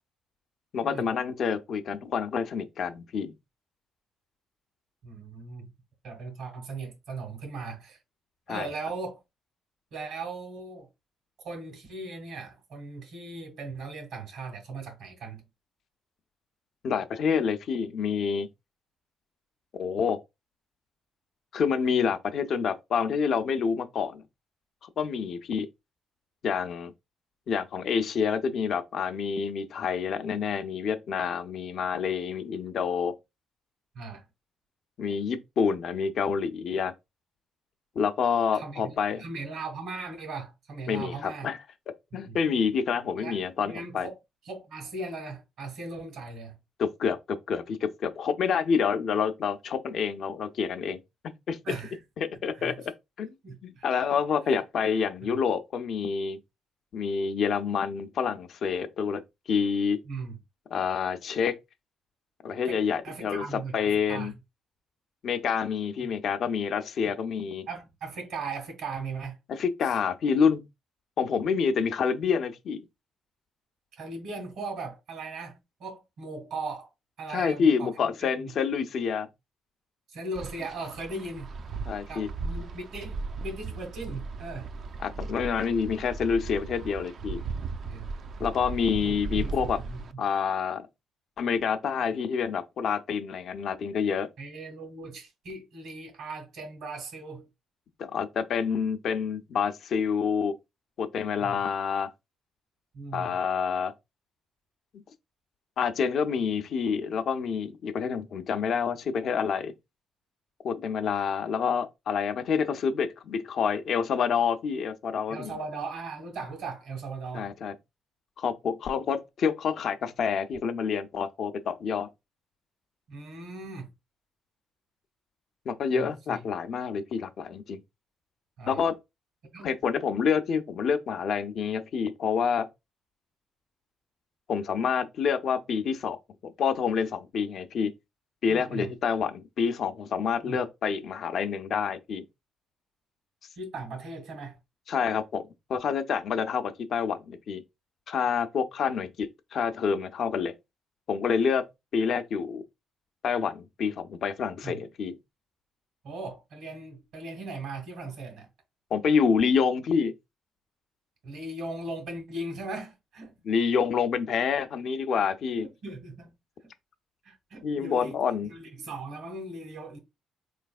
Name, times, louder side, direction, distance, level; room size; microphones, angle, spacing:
voice 1, 0.7-3.3 8.5-8.7 16.8-18.5 19.8-20.2 21.5-24.2 24.8-25.7 26.4-26.9 27.5-33.1 35.0-36.9 38.0-39.2 40.9-41.6 42.1-44.1 46.8-51.0 51.5-51.6 52.2-52.7 53.2-53.3 53.6-56.4 56.9-59.2 59.5-60.0 60.7-61.6 62.4-63.4 63.7-64.3 65.2-67.7 69.5-70.6 71.2-72.8 77.3-79.3 81.9-82.3 85.0-87.4 88.4-89.8 90.2-90.9 91.4-94.3 98.0-100.5 101.0-102.1 103.1-103.9 105.8-109.7 110.6-115.5 117.3-117.7 118.4-122.1 125.7-127.8 128.7-128.9 129.6-132.7 134.5-136.2 136.4-137.9 138.4-142.2 144.9-145.4 145.7-147.6 148.1-150.5 151.1-151.7 151.9-152.6 153.2-155.2 158.9-160.1 163.4-165.7 167.6-168.5, left 6 dB, 65° left, 0.6 m, -28 dB
voice 2, 5.0-5.7 6.0-8.0 8.5-9.2 9.9-10.9 11.4-15.5 33.9-34.3 38.5-41.5 42.2-42.4 43.2-44.2 44.4-46.5 51.6-52.0 52.3-52.8 53.4-54.2 55.2-55.3 60.0-60.4 62.7-62.8 63.0-64.3 67.7-69.4 69.8-69.9 73.9-76.9 77.2-78.5 80.1-81.5 82.1-84.7 87.9-88.1 89.0-90.0 94.4-97.5 101.4-101.6 102.9-103.3 115.3-117.5 123.1-123.9 125.9-126.4 128.6-128.9 129.5-129.7 138.5-138.9 140.4-140.6 143.6-144.6 154.6-154.9 156.0-158.5 161.2-163.4 165.5-166.3 166.6-166.7 167.2-168.2 168.4-170.0, right 3 dB, 80° right, 1.7 m, -38 dB
Wind, 80.4-90.1, right 4 dB, 60° right, 0.4 m, -37 dB
4.1 x 3.2 x 2.4 m
cardioid pair, 90°, 0 cm